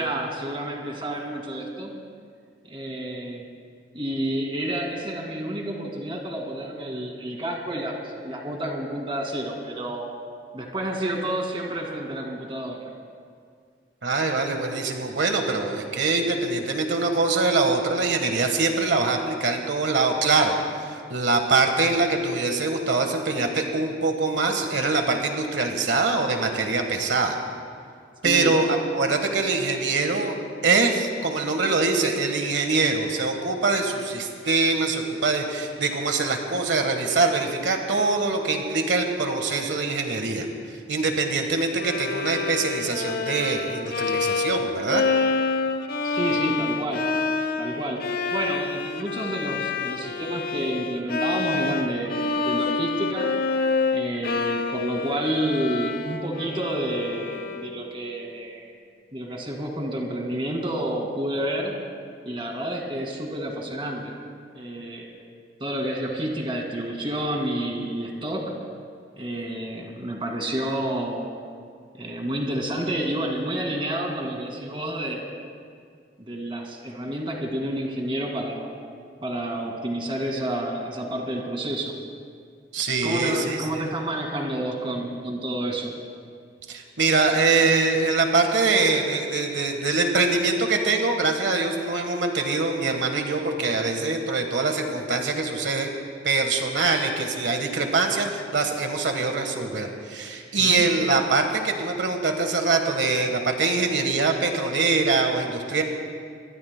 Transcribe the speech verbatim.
Seguramente sabes mucho de esto. Eh, y era, esa era mi única oportunidad para ponerme el, el casco y las, las botas con punta de acero, pero después ha sido todo siempre frente a la computadora. Ay, vale, buenísimo. Bueno, pero es que independientemente de una cosa de la otra, la ingeniería siempre la vas a aplicar en todos lados. Claro, la parte en la que te hubiese gustado desempeñarte un poco más era la parte industrializada o de materia pesada. Pero acuérdate que el ingeniero es, como el nombre lo dice, el ingeniero. Se ocupa de su sistema, se ocupa de, de cómo hacer las cosas, de revisar, verificar todo lo que implica el proceso de ingeniería, independientemente que tenga una especialización de industrialización, ¿verdad? Sí, sí, tal cual, tal cual. Bueno, muchos de los, de los sistemas que implementábamos eran de, de logística, eh, por lo cual un poquito de, de, lo que, de lo que haces vos con tu emprendimiento pude ver, y la verdad es que es súper apasionante. Eh, todo lo que es logística, distribución y, y stock, eh, me pareció eh, muy interesante y bueno, muy alineado con lo que decís vos de, de las herramientas que tiene un ingeniero para, para optimizar esa, esa parte del proceso. Sí, ¿Cómo, te, sí, ¿cómo te estás manejando vos con, con todo eso? Mira, eh, en la parte de, de, de, del emprendimiento que tengo, gracias a Dios nos hemos mantenido, mi hermano y yo, porque a veces dentro de todas las circunstancias que suceden personales, que si hay discrepancias, las hemos sabido resolver. Y en la parte que tú me preguntaste hace rato, de la parte de ingeniería petrolera o industrial,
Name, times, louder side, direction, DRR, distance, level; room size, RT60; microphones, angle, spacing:
voice 1, 0.0-1.9 2.7-3.5 3.9-10.2 10.5-12.9 28.2-28.5 46.0-47.0 47.6-48.0 48.3-53.3 53.9-58.6 59.1-61.8 62.2-64.2 64.5-65.1 65.6-68.5 69.2-71.3 71.9-75.2 76.2-78.7 79.2-82.0 83.0-86.0 100.6-100.9, right 1 dB, 30° right, 1 dB, 2.2 m, -29 dB
voice 2, 14.0-27.4 28.2-30.3 30.6-45.0 82.7-83.6 86.7-95.9 96.2-105.8, right 3 dB, 85° right, 4 dB, 1.4 m, -23 dB
Bowed string instrument, 41.8-57.9, left 4 dB, 55° left, 0.8 m, -27 dB
25.0 x 23.0 x 2.2 m, 2.1 s
head